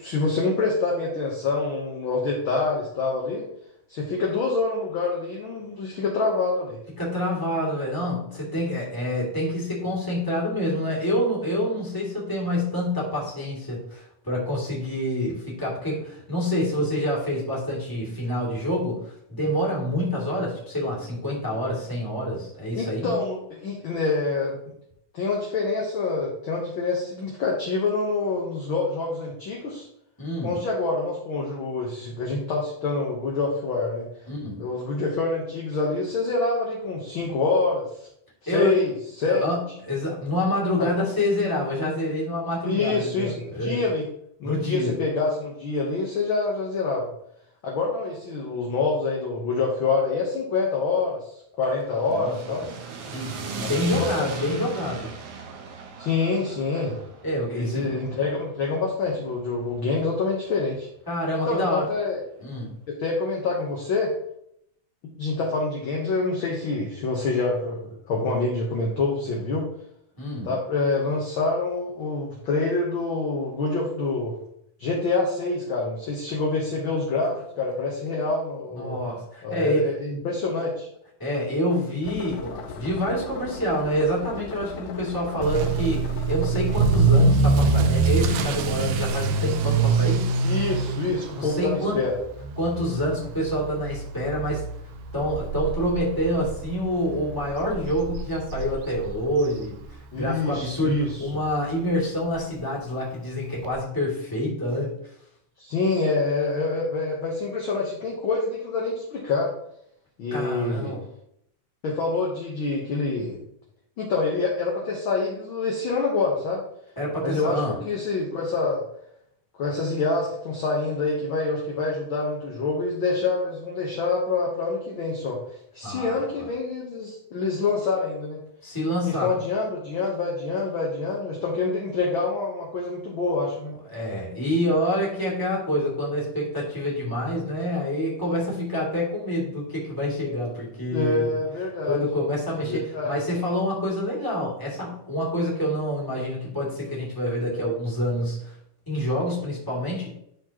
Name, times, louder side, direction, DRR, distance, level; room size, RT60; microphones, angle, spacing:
voice 1, 0.0-3.5 3.9-6.8 22.7-24.6 25.1-29.9 30.4-34.1 34.6-38.1 38.4-39.4 40.8-40.9 42.6-44.0 44.4-47.1 47.6-52.7 53.6-54.3 56.0-57.0 57.5-60.9 61.5-62.2 62.9-64.1 65.2-69.7 70.4-74.3 74.8-79.0 79.4-80.9 90.4-92.2 100.1-101.4 105.6-109.5 110.2-110.9 111.8-113.4 114.0-116.6 117.2-118.8 119.6-125.4 125.7-128.4 129.1-133.7 140.9-142.0 142.7-143.1, left 3 dB, 60° left, -2 dB, 1.3 m, -26 dB
voice 2, 7.0-23.1 30.2-30.6 34.3-34.7 38.5-38.8 39.2-43.8 44.4-44.9 52.0-52.3 53.1-55.1 57.2-58.0 61.1-61.9 62.4-62.7 70.2-70.5 78.7-79.9 81.2-90.3 91.3-92.0 92.6-94.6 95.1-105.0 110.3-111.0 117.0-117.8 125.8-126.5 128.6-129.3 133.9-141.4 141.9-148.6 148.9-150.1, equal, 5° left, -5 dB, 2.2 m, -27 dB
sound 1, 51.8-60.0, right 5 dB, 65° right, 1.6 m, -38 dB
sound 2, 82.0-89.2, left 5 dB, 85° left, 2.4 m, -38 dB
Motor vehicle (road) / Accelerating revving vroom, 85.4-100.3 100.6-101.0 101.5-101.6 101.9-102.0 102.2-102.3 103.6-103.7, right 4 dB, 90° right, 2.3 m, -25 dB
12.0 x 4.3 x 2.9 m, 0.73 s
omnidirectional pair, 3.7 m